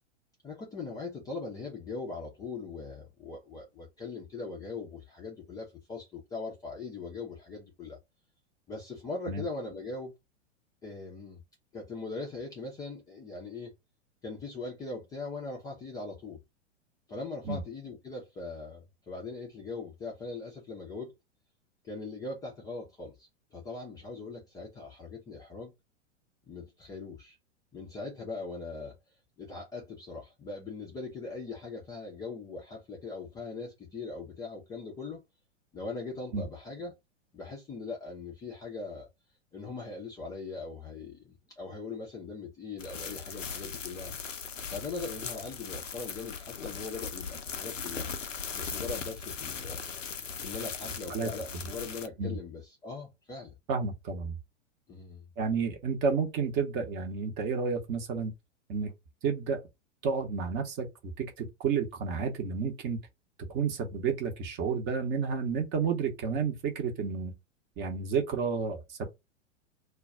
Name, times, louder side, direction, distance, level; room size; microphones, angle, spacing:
voice 1, 0.4-8.0 8.7-10.1 10.8-11.4 11.7-13.7 14.2-16.4 17.1-21.1 21.8-25.7 26.5-27.4 27.7-29.0 29.4-35.2 35.7-37.0 37.3-39.1 39.5-44.2 44.7-48.1 48.5-49.8 50.4-53.5 54.9-55.3, left 3 dB, 10° left, 0.4 m, -40 dB
sound 1, 42.8-52.1, left 6 dB, 85° left, 0.5 m, -39 dB
voice 2, 53.7-54.3 55.4-58.3 58.7-58.9 59.2-59.6 60.0-63.0 63.5-67.3 67.8-69.1, right 5 dB, 30° right, 0.8 m, -31 dB
2.2 x 2.2 x 3.6 m
figure-of-eight pair, 100°, 37 cm